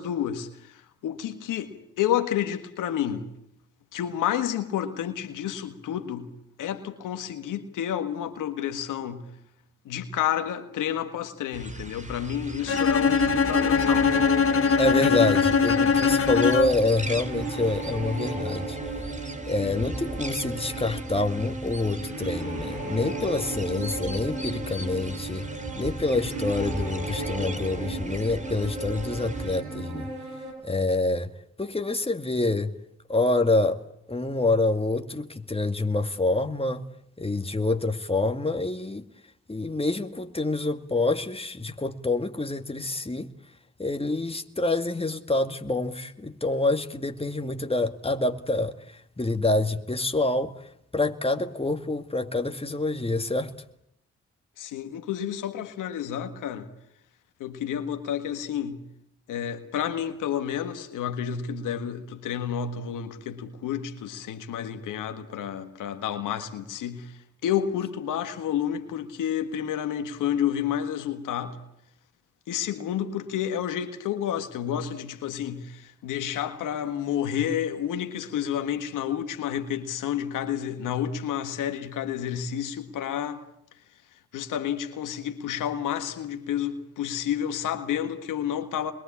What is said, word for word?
duas. O que, que eu acredito para mim? Que o mais importante disso tudo é tu conseguir ter alguma progressão de carga treino após treino, entendeu? Para mim isso é fundamental. É verdade, o que você falou é, realmente é, é uma verdade. É, não tem como se descartar um ou outro treino, né? Nem pela ciência, nem empiricamente, nem pela história do, dos treinadores, nem pela história dos atletas, né? É, porque você vê, ora um, ora outro que treina de uma forma e de outra forma, e, e mesmo com treinos opostos, dicotômicos entre si, eles trazem resultados bons. Então, eu acho que depende muito da adaptabilidade pessoal para cada corpo, para cada fisiologia, certo? Sim, inclusive só para finalizar, cara, eu queria botar que assim, é, para mim pelo menos, eu acredito que tu deve, tu treina no alto volume porque tu curte, tu se sente mais empenhado para dar o máximo de si. Eu curto baixo volume porque primeiramente foi onde eu vi mais resultado e segundo porque é o jeito que eu gosto. Eu gosto de tipo assim deixar para morrer única e exclusivamente na última repetição de cada na última série de cada exercício para justamente conseguir puxar o máximo de peso possível, sabendo que eu não estava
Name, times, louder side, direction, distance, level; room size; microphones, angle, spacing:
voice 1, 0.0-3.3 3.9-6.3 6.6-9.2 9.8-14.1 54.6-56.7 57.4-58.8 59.3-71.6 72.5-83.4 84.3-88.9, left 9 dB, 85° left, 1.7 m, -30 dB
sound 1, 11.5-29.6, right 2 dB, 25° right, 2.8 m, -39 dB
Bowed string instrument, 12.7-16.9, left 6 dB, 45° left, 1.1 m, -22 dB
sound 2, 12.8-30.5, right 2 dB, 85° right, 6.4 m, -35 dB
voice 2, 14.8-18.8 19.5-25.5 25.8-30.1 30.6-31.3 31.6-32.7 33.1-33.8 34.1-36.8 37.2-39.1 39.5-43.3 43.8-48.8 49.2-50.5 50.9-53.5, left 2 dB, 20° left, 2.2 m, -26 dB
27.0 x 22.0 x 8.6 m
supercardioid pair, 40°, 31 cm